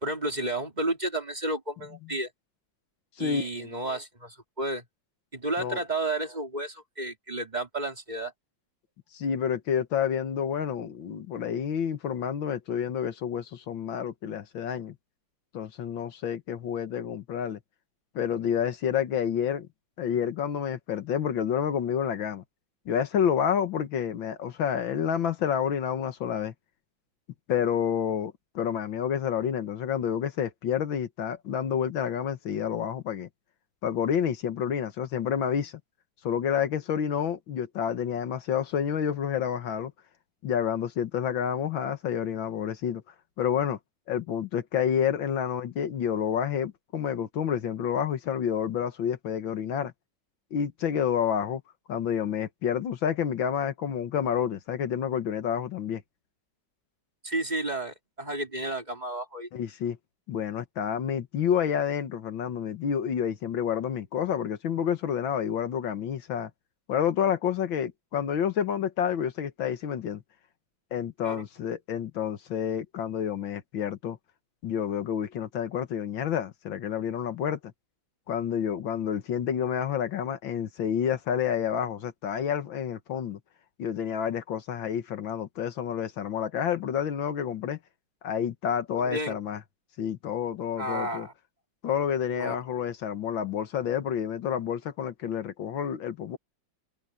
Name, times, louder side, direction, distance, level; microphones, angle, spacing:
voice 1, 0.0-2.3 3.2-4.8 5.3-8.3 57.2-59.5 71.2-71.5 88.9-89.4 90.8-91.3 92.3-92.5, right 1 dB, 20° right, 2.8 m, -32 dB
voice 2, 3.2-3.5 5.6-5.8 9.1-15.0 15.5-17.6 18.2-19.7 20.0-22.4 22.9-26.5 27.5-33.3 33.8-35.7 36.2-39.9 40.4-43.0 43.4-43.8 44.1-49.9 50.5-51.6 51.9-56.0 59.5-60.0 60.3-66.5 66.9-70.2 70.9-74.2 74.6-77.6 78.3-83.4 83.8-87.8 88.2-89.6 90.0-91.3 91.8-96.4, left 8 dB, 75° left, 2.0 m, -29 dB
omnidirectional pair, 2.1 m